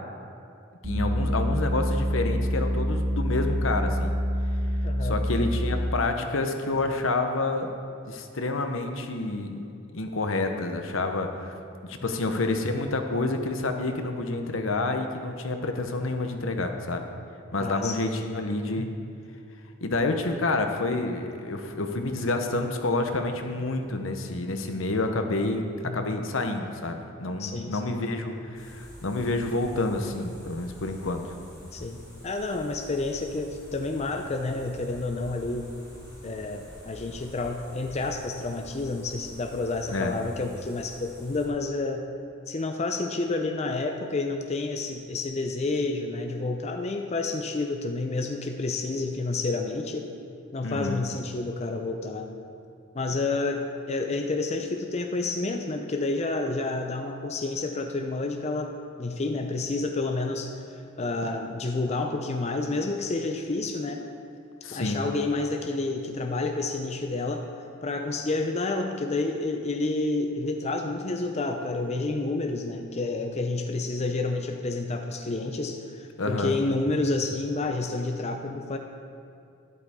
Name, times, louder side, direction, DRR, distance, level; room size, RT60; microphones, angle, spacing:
voice 1, 0.8-4.1 5.0-7.7 8.1-9.6 9.9-11.5 11.8-17.0 17.5-18.9 19.8-31.3 39.9-40.1 50.6-51.0 64.6-65.0 76.2-76.5, left 2 dB, 70° left, 5 dB, 0.9 m, -28 dB
sound 1, 0.8-6.1, equal, 80° right, 1.4 m, -26 dB
voice 2, 4.8-5.2 12.0-12.1 17.6-18.0 18.8-18.9 25.8-26.0 27.4-27.8 31.7-35.6 36.2-42.0 42.5-50.1 50.5-52.4 52.9-58.7 59.0-60.6 61.0-64.1 64.7-67.4 67.8-78.8, left 3 dB, 30° left, 4 dB, 0.5 m, -29 dB
sound 2, 28.5-41.5, equal, 15° left, 2.8 m, -47 dB
12.5 x 11.0 x 3.6 m, 2.5 s
head